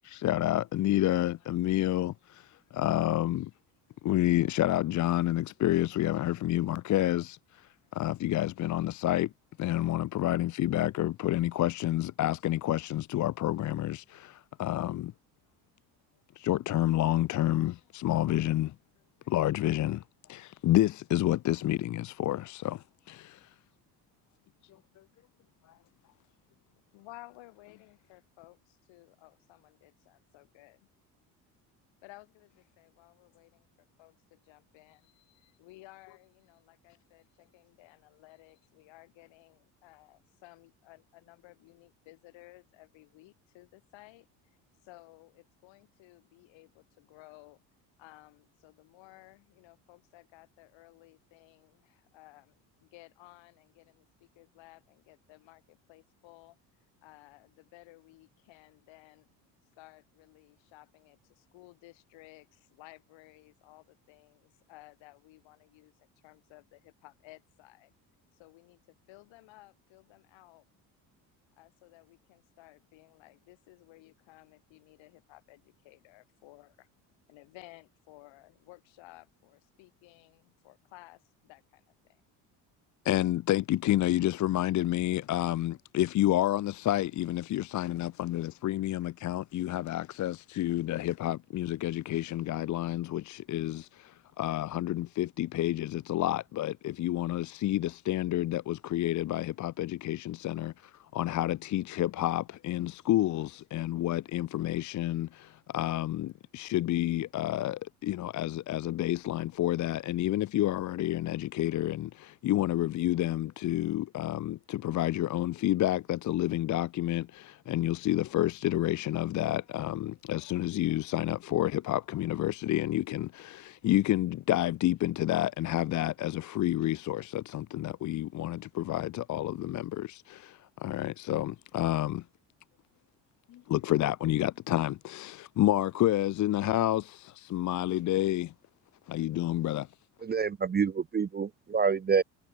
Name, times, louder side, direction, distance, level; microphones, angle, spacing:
voice 1, 0.0-3.5 4.0-9.3 9.6-15.1 16.4-18.7 19.3-20.0 20.3-23.5 83.0-132.2 133.5-138.5 139.1-139.9, left 14 dB, 40° left, 0.6 m, -29 dB
voice 2, 26.9-30.9 32.0-44.3 44.8-47.6 48.0-56.6 57.0-59.3 59.8-67.9 68.3-70.7 71.6-76.9 77.3-82.2, left 20 dB, 70° left, 5.5 m, -56 dB
voice 3, 140.2-142.2, right 6 dB, 20° right, 0.6 m, -27 dB
hypercardioid pair, 65°, 47 cm